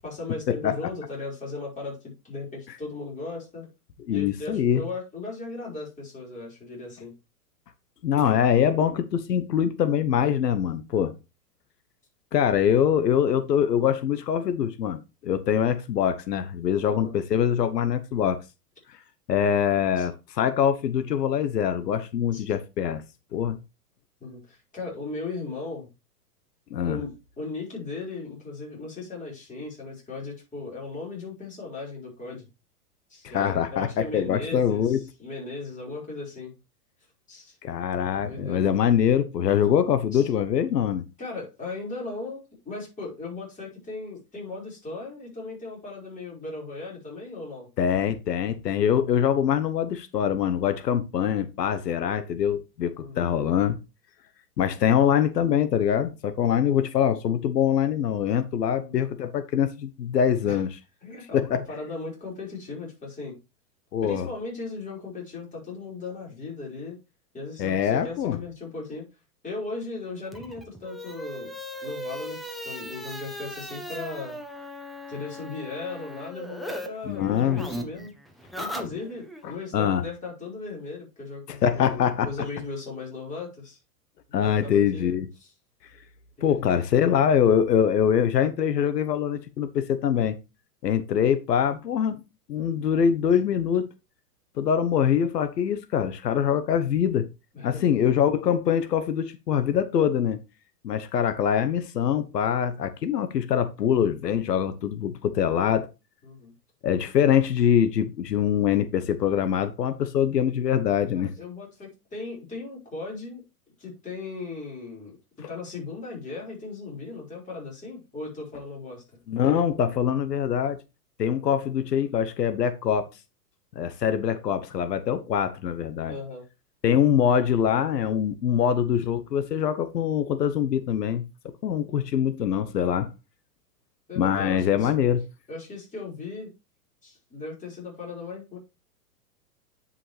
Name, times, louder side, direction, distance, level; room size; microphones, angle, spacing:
voice 1, 0.0-3.7 4.1-7.1 16.8-17.2 20.0-20.1 22.3-22.4 24.2-25.9 26.8-32.5 33.1-36.5 37.3-37.6 38.1-38.7 40.1-40.3 41.2-47.7 53.0-53.3 58.7-59.0 60.4-60.6 61.0-63.3 64.0-67.0 67.3-69.1 69.4-71.5 71.8-74.4 75.1-78.1 78.6-83.8 84.4-85.5 86.4-86.6 97.5-98.0 106.2-106.5 111.1-113.4 113.8-115.2 115.5-119.0 126.1-126.4 134.1-134.9 135.5-136.5 137.0-138.6, left 3 dB, 15° left, 5.0 m, -37 dB
voice 2, 4.1-4.8 8.0-11.1 12.3-18.4 19.3-23.0 23.3-23.6 26.7-27.0 33.3-35.0 37.6-41.0 47.8-53.8 54.6-60.7 61.3-61.6 63.9-64.3 67.6-68.4 77.0-77.7 79.4-80.0 81.6-82.3 84.3-85.3 86.4-90.3 90.8-92.2 92.5-93.9 94.6-97.3 97.6-100.4 100.8-105.9 106.8-111.3 119.3-120.8 121.2-123.1 123.7-126.1 126.8-131.2 131.6-133.1 134.2-135.2, left 8 dB, 85° left, 1.1 m, -24 dB
sound 1, 70.3-76.9 77.2-79.4, equal, ahead, 1.0 m, -38 dB
9.9 x 5.6 x 3.2 m
hypercardioid pair, 130°, 48 cm